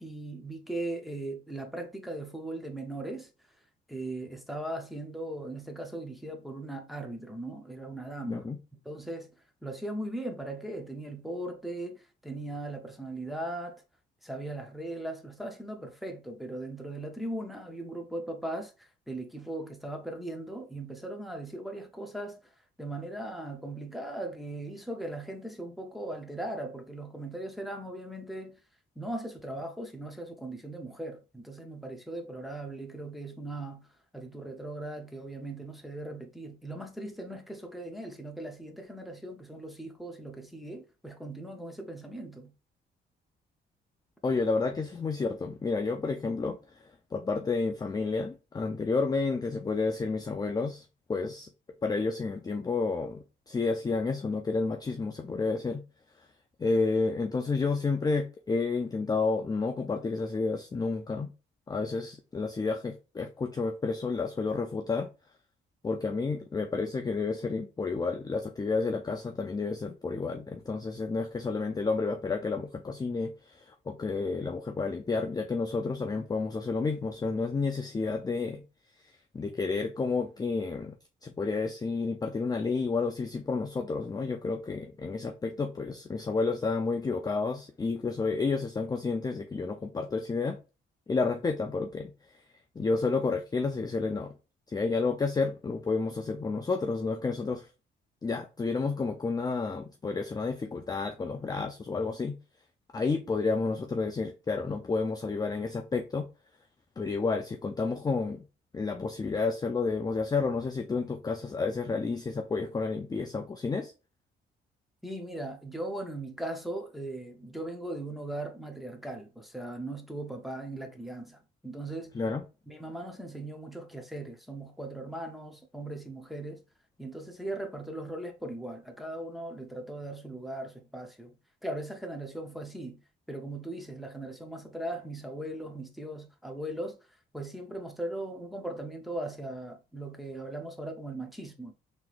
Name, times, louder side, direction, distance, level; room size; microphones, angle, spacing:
voice 1, 0.0-3.3 3.9-8.5 8.8-9.3 9.6-13.8 14.2-22.5 22.8-28.6 29.0-33.9 34.1-42.5 115.0-122.2 122.7-126.6 127.0-131.4 131.6-133.0 133.3-137.0 137.3-141.7, right 1 dB, ahead, 0.9 m, -38 dB
voice 2, 8.3-8.6 44.2-50.8 51.1-51.5 51.8-55.8 56.6-61.3 61.7-65.1 65.8-78.6 79.3-81.0 81.2-90.6 91.1-92.1 92.8-94.3 94.7-97.7 98.2-102.4 102.9-106.3 107.0-108.4 108.7-113.9 122.1-122.4, left 4 dB, 20° left, 0.4 m, -30 dB
3.7 x 3.0 x 2.5 m
cardioid pair, 90°, 20 cm